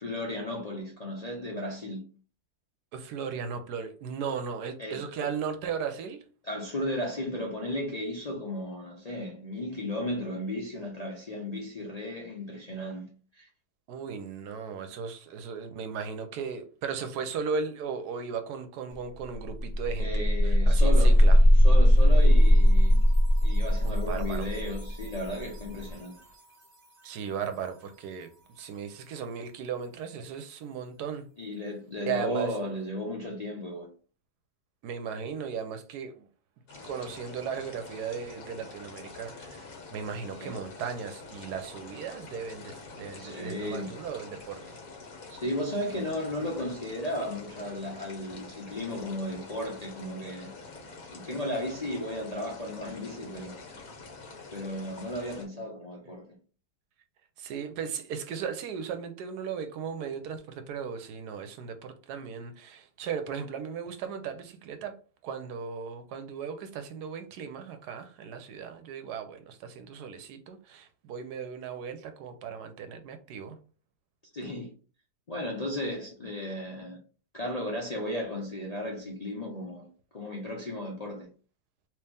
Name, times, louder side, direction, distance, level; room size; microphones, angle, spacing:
voice 1, 0.0-2.0 4.8-5.3 6.4-13.5 20.0-21.2 21.6-23.1 23.4-26.1 31.4-33.9 40.4-40.6 43.2-43.9 45.3-50.5 51.1-53.6 54.5-56.4 74.3-74.7 75.3-77.0 77.3-79.9 80.1-81.3, left 1 dB, 45° left, 0.5 m, -35 dB
voice 2, 2.9-6.2 13.9-21.4 23.8-24.5 27.0-28.3 28.5-31.3 32.0-32.5 34.8-36.3 36.8-44.7 57.4-65.0 65.2-73.6, right 6 dB, 85° right, 1.2 m, -36 dB
sound 1, 18.9-19.0 19.3-26.1, equal, 25° right, 1.4 m, -20 dB
sound 2, 36.7-55.4, left 4 dB, 60° left, 1.5 m, -46 dB
3.1 x 3.0 x 3.4 m
omnidirectional pair, 1.7 m